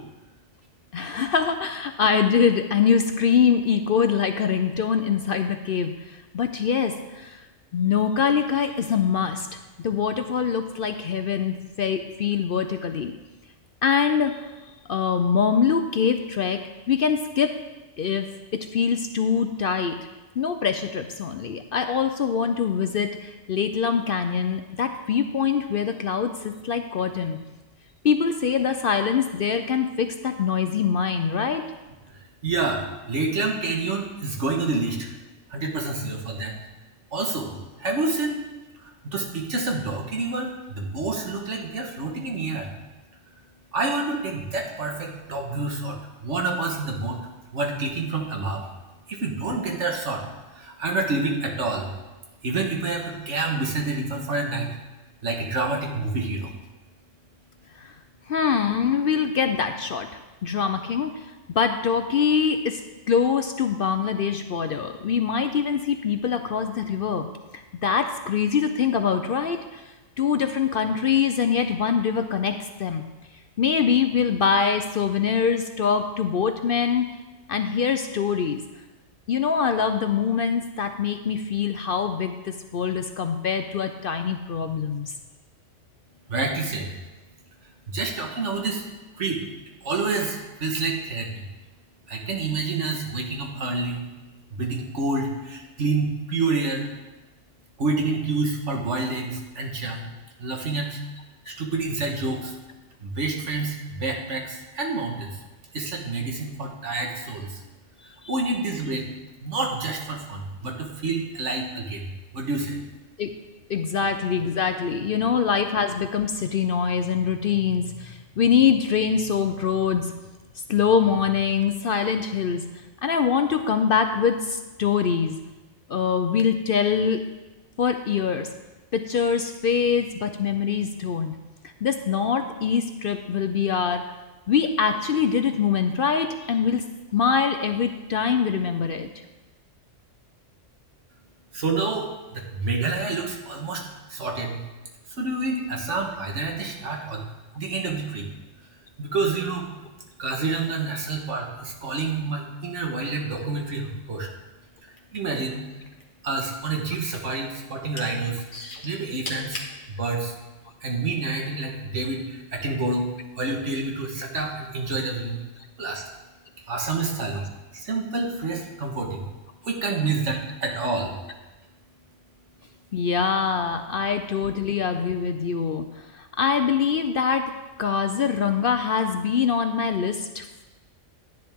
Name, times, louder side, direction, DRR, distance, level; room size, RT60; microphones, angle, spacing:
voice 1, 0.9-7.4 7.7-13.1 13.8-14.5 14.9-16.6 16.9-17.6 18.0-19.9 20.4-27.4 28.0-31.6 57.8-57.9 58.3-62.8 63.1-67.3 67.5-73.0 73.6-77.1 77.5-78.6 79.3-85.1 108.2-108.3 113.2-113.3 113.7-120.1 120.7-122.6 123.0-125.4 125.9-127.2 127.8-128.5 128.9-131.3 131.8-134.0 134.5-136.8 137.1-139.1 172.9-177.5 177.8-180.6, left 7 dB, 60° left, 7 dB, 0.6 m, -24 dB
voice 2, 32.4-35.1 35.5-36.5 37.1-38.4 39.0-42.7 43.7-47.2 47.5-48.7 49.1-50.2 50.6-51.9 52.4-54.7 55.2-56.5 86.3-86.9 87.9-88.8 89.2-89.5 89.8-91.4 92.1-94.1 94.5-96.9 97.8-100.0 100.4-101.0 101.5-102.5 103.0-105.4 105.7-107.6 108.3-109.1 109.4-112.8 141.5-143.8 144.1-144.7 145.2-147.2 147.6-148.3 149.0-149.7 150.2-154.3 155.1-155.7 156.2-158.5 158.8-159.6 159.9-160.4 160.8-163.1 163.4-165.4 165.8-166.0 166.7-167.5 167.7-169.3 169.7-171.1, right 3 dB, 70° right, 2 dB, 1.7 m, -28 dB
sound 1, 154.9-156.0 156.3-157.4 157.7-158.1 158.5-159.7 160.4-160.5, left 2 dB, 40° left, 1.5 m, -36 dB
11.5 x 10.5 x 3.6 m, 1.1 s
omnidirectional pair, 1.3 m